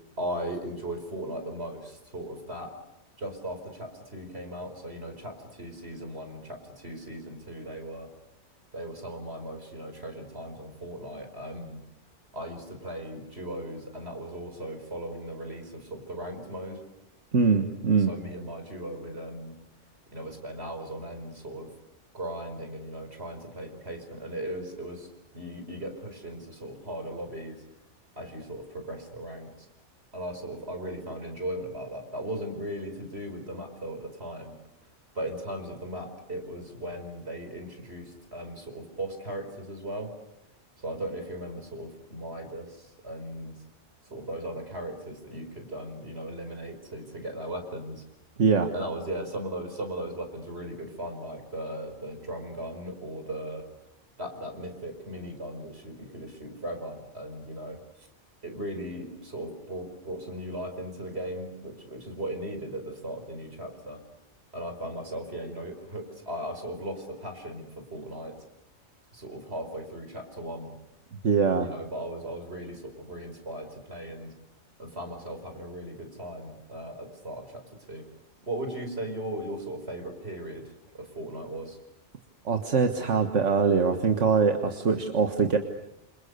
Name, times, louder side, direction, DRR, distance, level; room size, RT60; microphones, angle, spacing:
voice 1, 0.2-2.7 3.2-8.1 8.7-11.8 12.3-16.8 18.0-19.6 20.1-21.7 22.1-25.1 25.3-27.6 28.1-29.7 30.1-34.6 35.1-40.1 40.8-43.5 44.0-48.0 48.7-53.7 54.2-58.1 58.4-64.0 64.5-68.4 69.1-70.8 71.6-74.3 74.8-78.1 78.5-80.6 80.9-81.8, right 1 dB, 60° right, 5 dB, 5.2 m, -37 dB
voice 2, 17.3-18.1 48.4-48.7 71.2-71.7 82.4-85.6, right 5 dB, 85° right, 5 dB, 1.8 m, -23 dB
28.5 x 28.0 x 6.8 m, 0.87 s
omnidirectional pair, 1.2 m